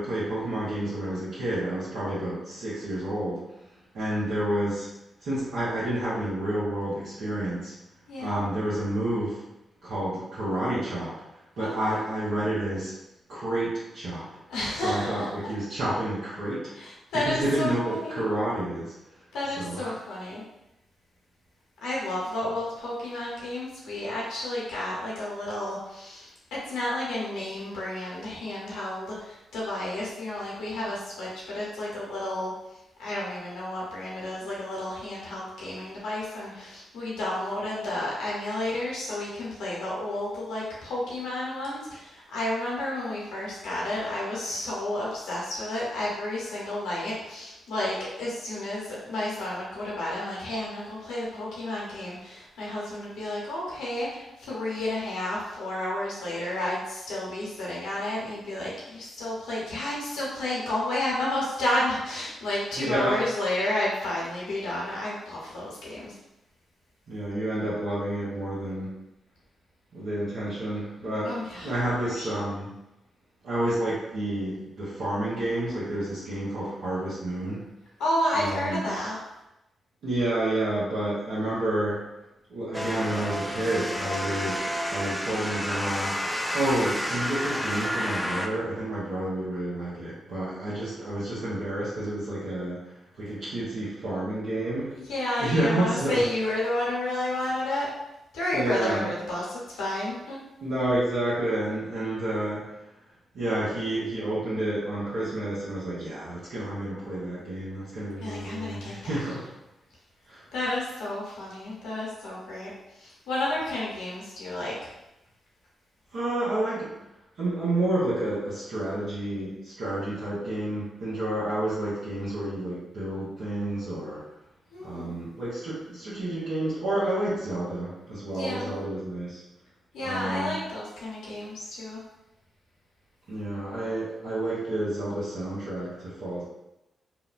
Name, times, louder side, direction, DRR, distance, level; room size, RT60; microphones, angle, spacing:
voice 1, 0.0-3.4 3.9-4.9 5.2-7.7 8.2-9.4 9.8-11.2 11.6-12.9 13.3-14.3 14.8-16.7 17.1-19.0 19.6-19.9 62.7-63.2 67.1-68.9 69.9-71.3 71.6-72.7 73.4-77.6 78.3-78.8 80.0-82.0 82.5-84.6 84.9-94.9 95.4-96.2 98.5-99.1 100.6-102.7 103.3-109.5 110.3-110.4 116.1-116.9 117.4-124.2 124.8-129.4 130.0-130.5 133.3-136.4, right 1 dB, 75° right, -10 dB, 0.9 m, -29 dB
voice 2, 8.1-8.4 11.6-12.0 14.5-15.5 16.7-18.2 19.3-20.4 21.8-32.5 33.0-66.2 71.2-71.7 72.0-72.4 78.0-79.1 94.9-97.9 98.3-100.4 108.2-109.3 110.5-114.9 124.7-125.1 128.3-128.8 129.9-132.0, left 1 dB, 80° left, -6 dB, 0.9 m, -31 dB
sound 1, 82.7-88.5, equal, 10° left, 0.4 m, -30 dB
2.8 x 2.1 x 2.4 m, 0.91 s
hypercardioid pair, 45°, 0 cm